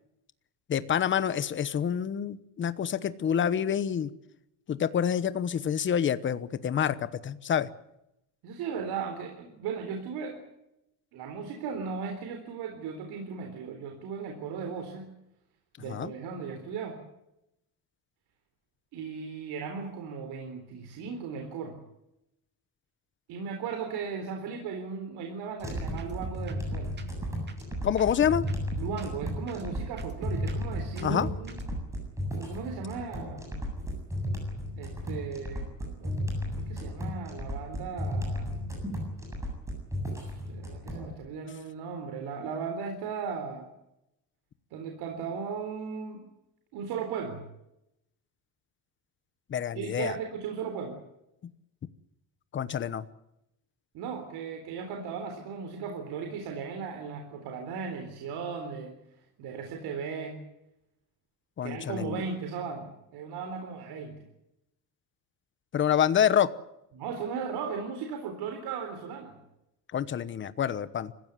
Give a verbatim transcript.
De pana, mano, eso, eso es un- una cosa que tú la vives y tú te acuerdas de ella como si fuese sido ayer, pues, porque te marca, pues, ¿sabes? Eso sí es verdad, aunque, bueno, yo estuve, la música no es que yo estuve, yo toqué instrumento, yo, yo estuve en el coro de voces del Ajá. colegio donde yo estudiaba y éramos como veinticinco en el coro. Y me acuerdo que en San Felipe hay, un, hay una banda que se llama Luango de Venezuela. ¿Cómo, cómo se llama? Luango, es como de música folclórica, es como decir Ajá. un, ¿cómo que se llama? Este, ¿cómo es que se llama la banda? Se me está olvidando el nombre. La, la banda esta donde cantaba un, un solo pueblo. Verga, ni Sí, idea. ¿sabes? Escuché un solo pueblo. Cónchale, no. No, que, que ellos cantaban así como música folclórica y salían en, la- en las propagandas de Venevisión, de, de R C T V, que eran Cónchale. como veinte esa banda. Es una banda como de veinte. Pero una banda de rock. No, eso no es de rock, es música folclórica venezolana. Cónchale, ni me acuerdo de pan.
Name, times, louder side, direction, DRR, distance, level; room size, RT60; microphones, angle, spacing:
voice 1, 0.7-4.1 4.7-7.7 15.9-16.1 27.8-28.5 31.0-31.3 49.5-50.1 52.5-53.0 61.6-62.2 65.7-66.5 69.9-71.1, left 9 dB, 30° left, 14 dB, 1.1 m, -27 dB
voice 2, 8.4-10.3 11.1-15.1 15.8-17.0 18.9-21.8 23.3-26.9 28.8-31.6 32.3-33.5 34.8-36.2 36.5-38.5 40.4-43.7 44.7-46.2 46.7-47.4 49.7-51.0 53.9-58.9 59.4-60.4 61.6-64.2 66.9-69.4, right 6 dB, 85° right, 4 dB, 3.9 m, -36 dB
sound 1, 25.6-41.1, left 1 dB, 10° right, 7.7 m, -34 dB
sound 2, 25.6-31.9, right 4 dB, 25° right, 2.4 m, -40 dB
25.5 x 15.5 x 9.6 m, 0.85 s
cardioid pair, 170°, 38 cm